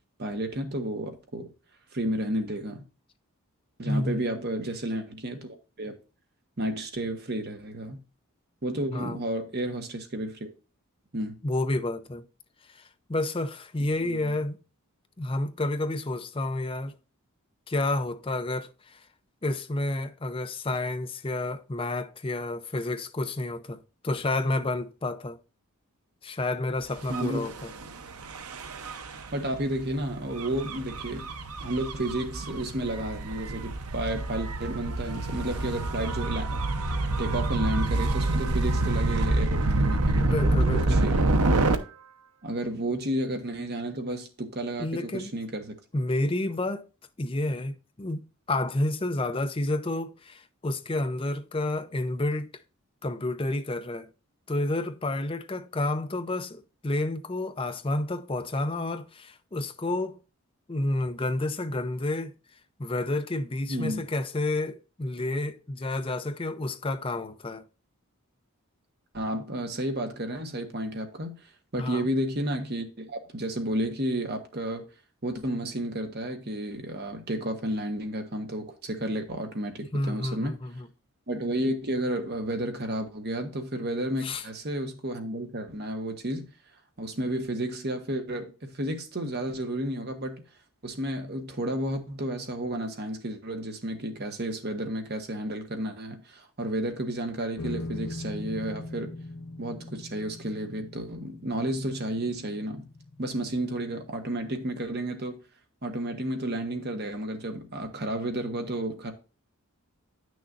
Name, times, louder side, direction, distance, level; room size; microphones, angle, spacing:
voice 1, 0.2-1.5 1.9-2.8 3.8-5.9 6.6-8.0 8.6-10.5 11.1-11.3 13.8-14.3 27.1-27.5 29.3-31.3 31.6-40.6 40.9-41.3 42.4-45.7 63.7-64.1 69.1-71.3 71.7-74.8 75.2-80.5 81.3-86.5 87.0-90.4 90.8-99.1 99.6-102.8 103.2-105.4 105.8-109.1, right 1 dB, 45° right, 1.2 m, -32 dB
voice 2, 3.9-4.2 8.9-9.2 11.4-12.2 12.7-14.6 15.2-16.9 17.7-19.0 19.4-25.4 26.2-27.7 40.2-41.0 44.8-45.3 45.9-46.9 47.2-52.5 53.0-54.1 54.5-60.2 60.7-62.3 62.8-67.7 71.8-72.1 79.9-80.9 84.2-84.5, left 2 dB, 25° left, 0.5 m, -30 dB
Gull seagull / Waves surf / Siren, 27.0-41.8, right 2 dB, 85° right, 0.8 m, -27 dB
sound 1, 97.6-104.1, left 2 dB, 80° left, 0.8 m, -41 dB
9.5 x 6.3 x 2.5 m
head